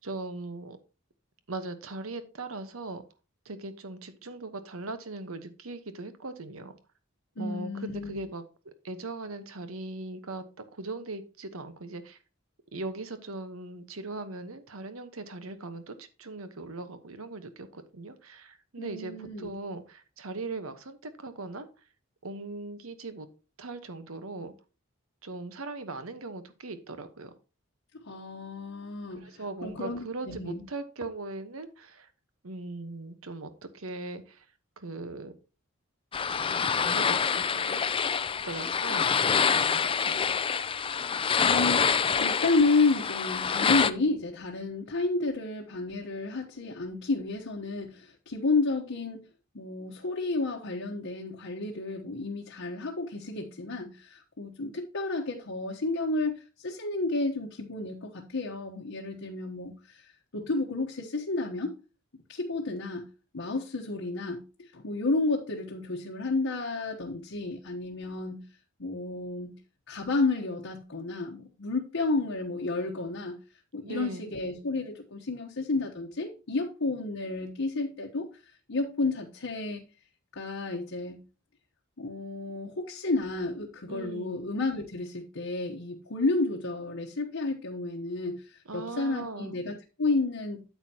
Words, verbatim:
좀 맞아요. 자리에 따라서 되게 좀 집중도가 달라지는 걸 느끼기도 했거든요. 어 근데 음. 그게 막 애정하는 자리가 딱 고정돼 있지도 않고 이제 여기서 좀 지루하면은 다른 형태의 자리를 가면 또 집중력이 올라가고 이런 걸 느꼈거든요. 근데 이제 음. 보통 자리를 막 선택하거나 옮기지 못할 정도로 좀 사람이 많은 경우도 꽤 있더라고요. 아. 그래서 그럼 뭔가 그런 그러지 네. 못할 경우에는 음 좀 어떻게 그 자리를 바꾸고 좀 하는 것 같아요. 어 일단은 이제 당연히 이제 다른 타인들을 방해를 하지 않기 위해서는 기본적인 뭐 소리와 관련된 관리를 뭐 이미 잘하고 계시겠지만 뭐 좀 특별하게 더 신경을 쓰시는 게 좀 기본일 것 같아요. 뭐 예를 들면 뭐 노트북을 혹시 쓰신다면 키보드나 마우스 소리나 뭐 요런 것들을 좀 조심을 한다든지 아니면 뭐 가방을 여닫거나 뭐 물병을 뭐 열거나 뭐 이런 네. 식의 소리를 쪼끔 신경 쓰신다든지 이어폰을 끼실 때도 이어폰 자체가 이제 어 혹시나 으 음. 그걸로 음악을 들으실 때 이 볼륨 조절에 실패할 경우에는 옆 사람이 아. 내가 듣고 있는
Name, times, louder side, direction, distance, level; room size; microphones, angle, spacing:
voice 1, 0.0-0.8 1.5-3.0 3.4-6.7 7.4-10.4 10.7-12.2 12.7-21.7 22.2-23.3 23.6-24.5 25.2-27.3 29.1-32.1 32.4-34.4 34.8-35.3 36.5-37.8 38.4-39.1 39.5-40.3 73.8-74.3 83.9-84.4 88.7-89.6, right 3 dB, 80° right, 1.1 m, -39 dB
voice 2, 7.4-8.3 18.8-19.5 28.0-29.3 29.6-30.6 41.4-41.9 42.2-49.2 49.5-61.7 62.3-63.1 63.3-68.5 68.8-69.6 69.9-73.4 73.7-78.3 78.7-79.8 80.3-81.2 82.0-90.6, left 3 dB, 65° left, 1.1 m, -31 dB
sound 1, 36.1-43.9, left 6 dB, 25° left, 0.4 m, -26 dB
8.9 x 8.2 x 2.9 m
head